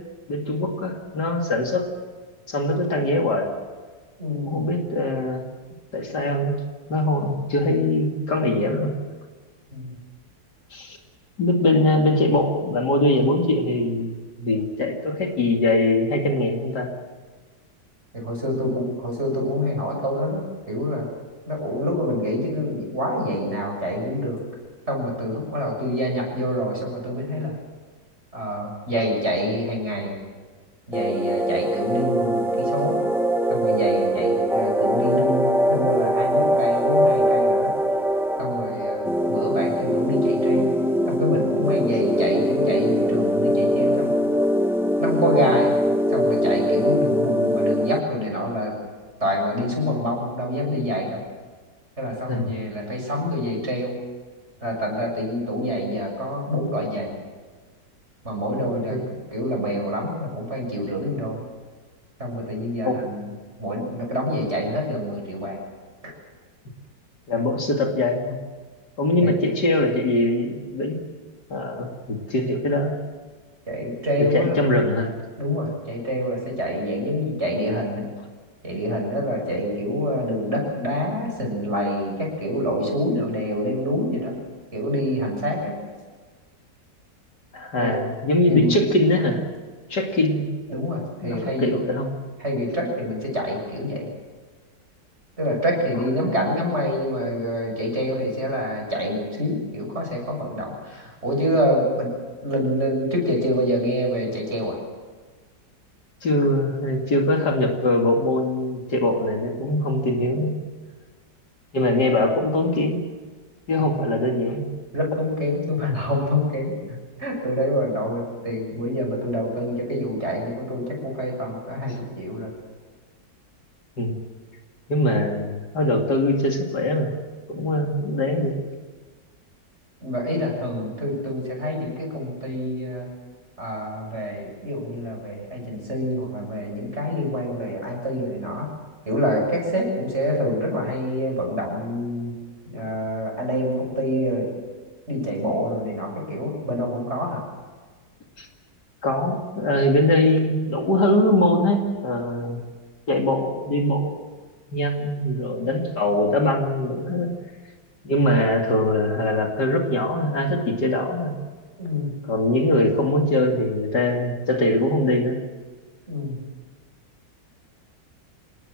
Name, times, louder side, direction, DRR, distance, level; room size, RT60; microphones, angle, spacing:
voice 1, 0.3-1.9 2.5-3.5 4.4-5.4 5.9-6.6 6.9-8.9 10.7-11.0 11.4-16.9 52.3-52.5 58.9-59.1 62.8-63.0 67.3-68.4 69.0-71.0 71.5-72.9 74.2-75.1 87.5-89.4 89.9-90.4 91.2-92.1 106.2-110.5 111.7-113.0 113.7-114.7 124.0-124.1 124.9-127.1 127.5-128.6 148.4-148.5 149.0-152.6 153.1-154.1 154.7-157.3 158.0-161.3 162.3-165.4, left 1 dB, 65° left, 2 dB, 3.1 m, -22 dB
voice 2, 4.2-4.7 9.7-9.9 18.1-21.1 21.5-24.4 24.9-27.6 28.3-30.1 30.9-33.0 33.5-37.7 38.4-40.7 41.1-44.1 45.0-45.7 46.1-48.7 49.2-51.2 52.0-54.0 54.6-57.1 58.2-61.4 62.2-63.2 63.6-65.6 66.0-66.1 69.2-69.3 73.7-74.6 75.4-78.0 78.6-84.3 84.7-85.8 87.8-87.9 88.5-88.8 90.7-91.8 92.4-94.1 95.4-102.1 102.4-104.8 113.8-113.9 114.9-122.5 130.0-133.1 133.6-138.7 139.1-142.3 142.7-144.5 145.1-147.4 161.8-162.2 166.1-166.4, equal, 35° right, 0 dB, 7.4 m, -26 dB
sound 1, 30.9-48.0, equal, 5° right, 0.3 m, -22 dB
27.0 x 19.0 x 7.5 m, 1.4 s
omnidirectional pair, 1.9 m